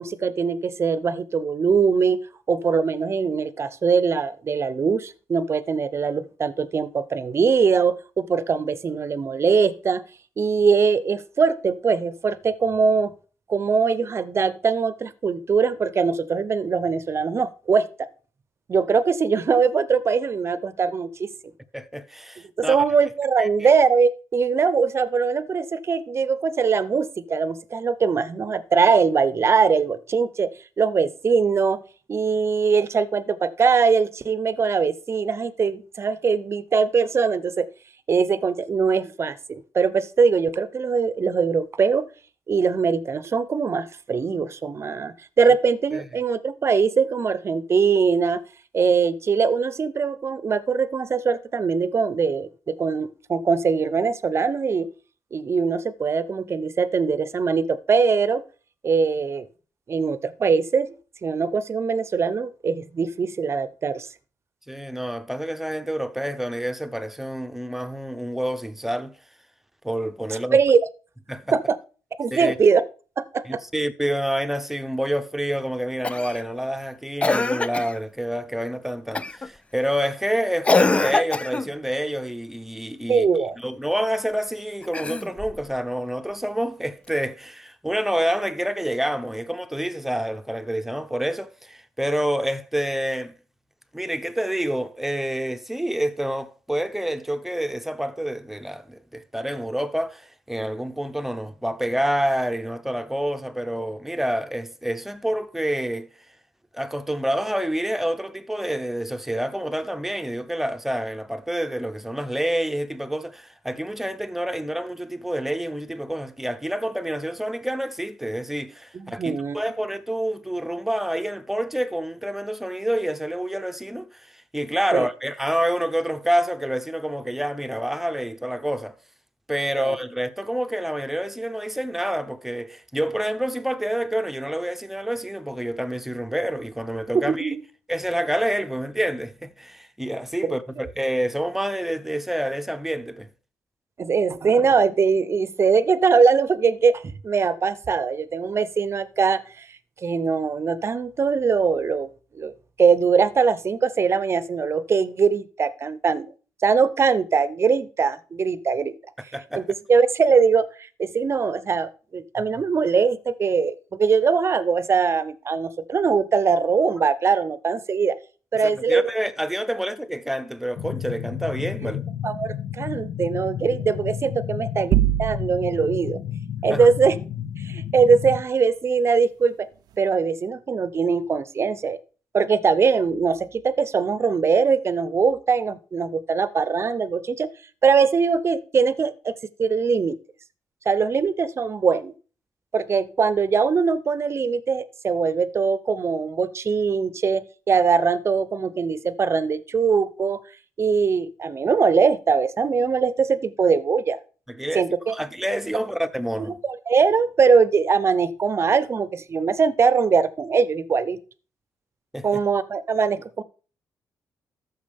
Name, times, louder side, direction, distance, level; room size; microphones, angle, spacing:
voice 1, 0.0-2.2 2.5-10.0 10.4-13.1 13.5-17.9 18.7-21.3 22.7-30.5 30.8-31.8 32.1-37.6 38.1-42.1 42.5-48.4 48.7-54.9 55.3-58.4 58.8-59.5 59.9-60.9 61.2-64.1 70.5-70.8 71.5-71.8 72.2-72.8 73.2-73.6 83.1-83.6 118.9-119.6 124.9-125.1 129.8-130.0 137.3-137.6 144.0-149.7 150.0-152.1 152.4-152.5 152.8-156.3 156.6-158.9 159.5-168.2 168.5-169.1 171.8-171.9 172.2-176.2 176.6-177.2 177.6-179.7 180.0-182.0 182.3-187.5 187.8-189.3 189.6-190.2 190.9-192.1 192.7-200.4 200.8-204.2 204.7-205.1 206.4-211.2 212.2-213.4, right 5 dB, 40° right, 0.7 m, -21 dB
voice 2, 21.7-22.8 23.4-23.7 45.9-46.0 64.7-69.1 69.8-70.6 71.3-71.5 72.3-72.6 73.4-83.3 83.6-93.4 93.9-106.1 106.7-128.9 129.5-137.5 137.9-143.3 159.3-159.6 168.6-172.1 176.7-176.9 204.5-206.6 212.1-212.3, equal, 5° right, 0.8 m, -28 dB
Cough, 76.0-76.4 77.2-78.0 79.2-79.5 80.6-81.7 84.8-85.6 87.1-87.2, left 3 dB, 20° left, 0.4 m, -23 dB
sound 1, 170.7-178.4, left 9 dB, 80° left, 0.8 m, -32 dB
sound 2, 174.9-175.9, right 15 dB, 80° right, 0.5 m, -21 dB
13.5 x 6.1 x 3.5 m
cardioid pair, 90°, 7 cm